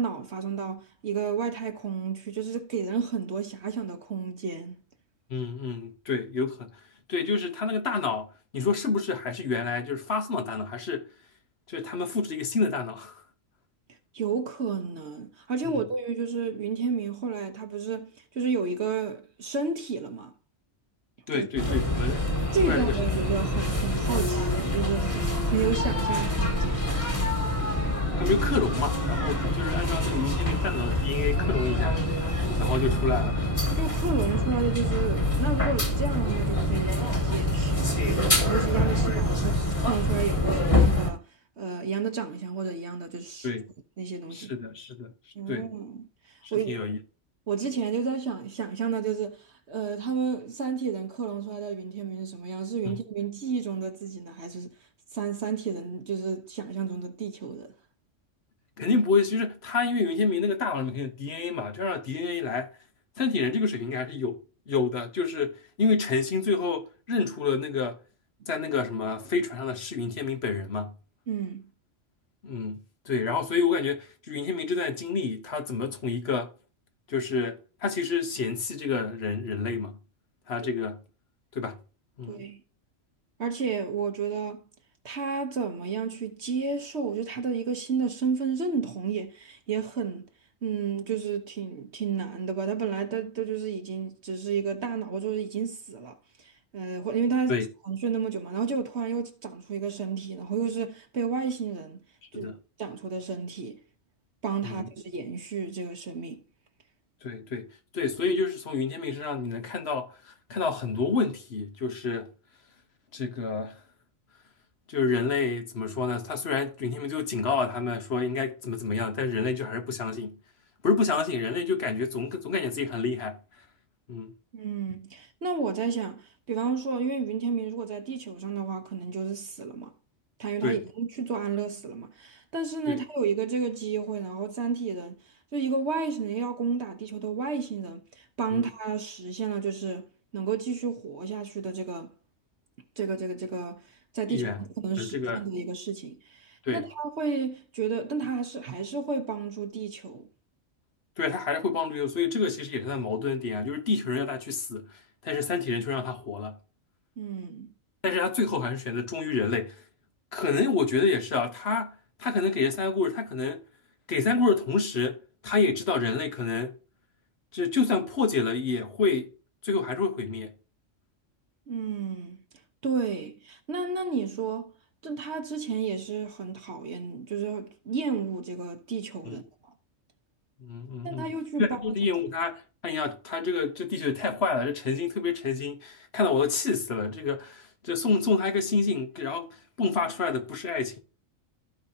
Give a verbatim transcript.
脑发送到一个外太空去，就是给人很多遐想的空间。嗯嗯，对，有可能，对，就是他那个大脑，你说是不是还是原来就是发送的大脑，还是就是他们复制一个新的大脑？有可能，而且我嗯对于就是云天明后来他不是就是有一个身体了嘛，对对对，可能这个我出来这个身体，觉得很很好奇，就是很很有想象空间。他们就克隆嘛，然后就是按照这个明星那个大脑 D N A 克隆一下，然后就出来了。就克隆出来的就是那或者这样，那就是可以解释，同时一样的细胞克隆出来也会有一样的呃一样的长相或者一样的就是对，那些东西。是的，是的，对，嗯，我是挺有意思。我之前就在想想象的就是，呃，他们三体人克隆出来的云天明是什么样？是云天嗯。明记忆中的自己呢，还是三三体人就是想象中的地球人？肯定不会，就是他因为袁天明那个大脑里面肯定有 D N A 嘛，就让 D N A 来，三体人这个水平应该还是有有的，就是因为陈星最后认出了那个在那个什么飞船上的是云天明本人嘛，嗯，嗯，对，然后所以我感觉就云天明这段经历，他怎么从一个就是他其实嫌弃这个人人类嘛，他这个对吧？嗯对。而且我觉得他怎么样去接受，就他的一个新的身份认同也也很，嗯，就是挺挺难的吧。他本来他他就是已经只是一个大脑，或者说已经死了，呃，或因为他对，沉睡那么久嘛，然后结果突然又长出一个身体，然后又是被外星人就是的，长出的身体，帮他就嗯。是延续这个生命。对对对，所以就是从云天明身上你能看到看到很多问题，就是这个就是人类怎么说呢？他虽然云天明就警告了他们说应该怎么怎么样，但是人类就还是不相信，不是不相信，人类就感觉总总感觉自己很厉害。嗯嗯，那我在想，比方说，因为云天明如果在地球上的话，可能就是死了嘛，他因为他已对经去做安乐死了嘛。但是呢，他对，有一个这个机会，然后三体人就一个外星人要攻打地球的外星人，帮嗯他实现了就是能够继续活下去的这个这个这个这个在地球上不可能呃这个实现的一个事情。那他对会觉得，但他还是还是会帮助地球。对，他还是会帮助，所以这个其实也是他的矛盾点啊，就是地球人要他去死，但是三体人却让他活了。嗯但是他最后还是选择忠于人类，可能我觉得也是啊，他他可能给这三个故事，他可能给三个故事的同时，他也知道人类可能这就算破解了，也会最后还是会毁灭。嗯，对，那那你说，这他之前也是很讨厌，就是厌恶这个地球人嗯的嘛，嗯嗯嗯，但他又去对，他帮助，就是厌恶他，哎呀，他这个这地球也太坏了，这诚心特别诚心，看到我都气死了。这个这送送他一个星星，然后迸发出来的不是爱情。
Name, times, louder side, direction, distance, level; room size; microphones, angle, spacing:
voice 1, 0.0-4.8 14.1-20.3 21.3-21.5 21.7-21.8 22.5-26.9 33.8-41.2 41.6-43.5 44.0-44.5 45.3-46.8 47.5-54.7 55.1-57.7 71.3-71.7 82.2-82.6 83.4-84.6 85.0-90.3 90.6-102.0 102.3-102.5 102.8-103.8 104.4-106.4 124.5-129.9 130.4-135.2 135.5-140.1 140.3-142.1 143.0-143.8 144.1-150.3 157.2-157.7 171.7-172.4 172.8-174.7 175.0-179.4 181.0-181.8, right 5 dB, 60° right, 1.3 m, -31 dB
voice 2, 5.3-6.7 7.1-11.1 11.7-13.2 15.7-15.9 21.3-22.2 22.6-23.0 28.2-32.1 32.6-33.5 43.4-43.6 44.3-45.1 45.5-45.7 46.4-47.0 52.8-53.0 58.8-62.7 63.2-64.4 64.7-68.0 68.5-70.9 72.4-76.5 77.1-80.0 80.5-81.0 81.5-81.8 82.2-82.4 97.5-97.7 102.3-102.6 104.6-104.9 107.2-107.7 107.9-110.1 110.5-112.3 113.1-113.8 114.9-120.4 120.8-123.4 124.1-124.3 130.6-130.8 132.9-133.0 138.5-138.6 144.3-144.6 145.0-145.4 146.6-146.9 151.2-154.8 155.2-156.6 158.0-159.8 160.3-163.6 164.1-166.8 167.5-169.3 169.6-170.5 179.2-179.4 180.6-181.3 181.6-191.0, left 4 dB, 55° left, 1.3 m, -28 dB
Tren Int. Train Gente Hablando, 21.6-41.1, left 1 dB, 25° left, 1.9 m, -26 dB
14.5 x 5.0 x 2.8 m
omnidirectional pair, 1.3 m